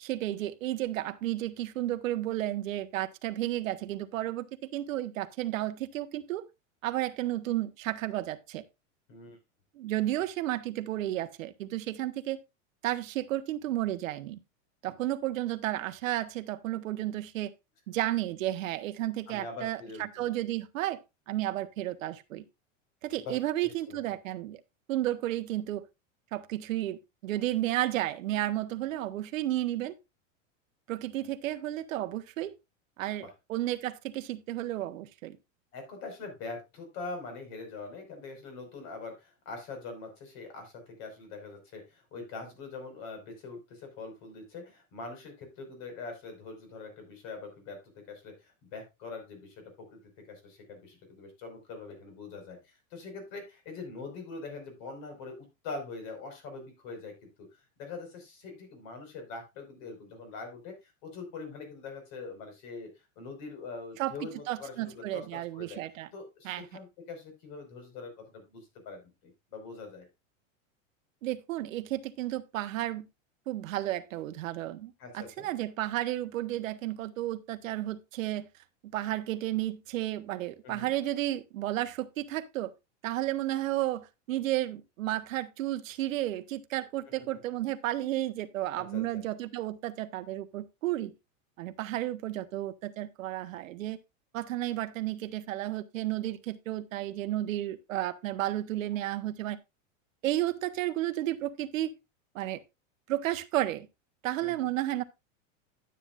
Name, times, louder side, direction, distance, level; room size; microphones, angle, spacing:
voice 1, 0.0-4.5 4.7-6.5 6.8-8.6 9.7-12.4 12.8-14.4 14.8-17.5 17.9-21.0 21.3-22.4 23.0-24.6 24.9-25.8 26.3-29.9 30.9-32.5 33.0-35.4 64.0-64.1 64.5-66.1 66.4-66.7 71.2-73.1 73.5-78.5 78.8-82.7 83.0-91.1 91.6-94.0 94.3-99.6 100.2-101.9 102.3-102.6 103.1-103.9 104.2-105.0, right 14 dB, 80° right, 1.2 m, -32 dB
voice 2, 19.3-20.2 23.2-24.0 33.2-33.3 35.7-50.0 50.3-65.8 66.1-70.1 75.0-75.5 80.6-80.9 87.2-87.3 88.8-89.2 104.4-104.7, left 3 dB, 45° left, 5.3 m, -43 dB
12.0 x 9.1 x 2.5 m
supercardioid pair, 155°, 39 cm